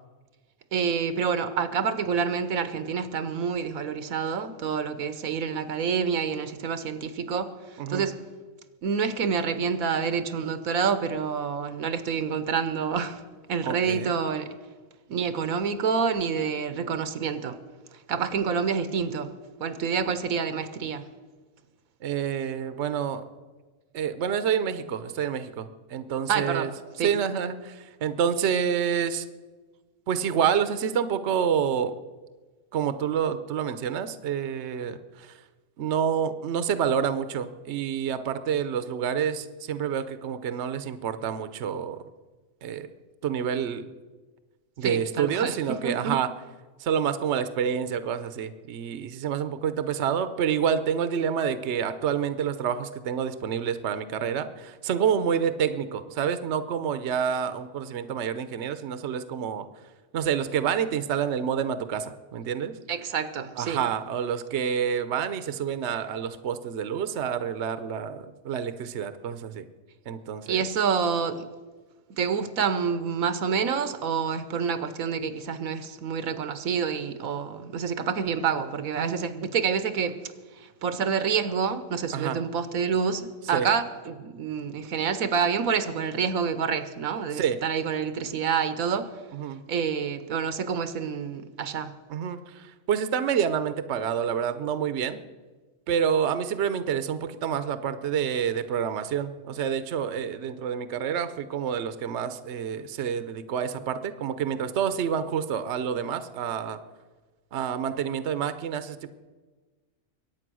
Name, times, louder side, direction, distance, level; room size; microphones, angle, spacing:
voice 1, 0.7-8.2 8.8-13.2 13.5-14.6 15.1-17.6 18.1-19.3 19.6-21.1 26.3-26.7 27.0-27.1 44.8-46.2 62.9-63.8 70.5-71.5 72.1-80.2 80.6-89.2 89.7-91.9, right 6 dB, 85° right, 1.3 m, -28 dB
voice 2, 7.8-8.1 13.6-14.2 22.0-23.2 23.9-26.7 27.0-29.3 30.1-32.0 32.7-35.3 35.8-42.0 42.6-42.9 43.2-43.8 44.8-46.3 46.8-59.7 60.1-62.7 63.6-69.6 70.1-70.7 79.0-79.5 82.1-82.4 83.5-83.7 87.3-87.6 89.3-89.6 92.1-95.2 95.9-106.8 107.5-109.1, right 8 dB, 60° right, 1.0 m, -28 dB
22.5 x 8.8 x 6.2 m
omnidirectional pair, 1.4 m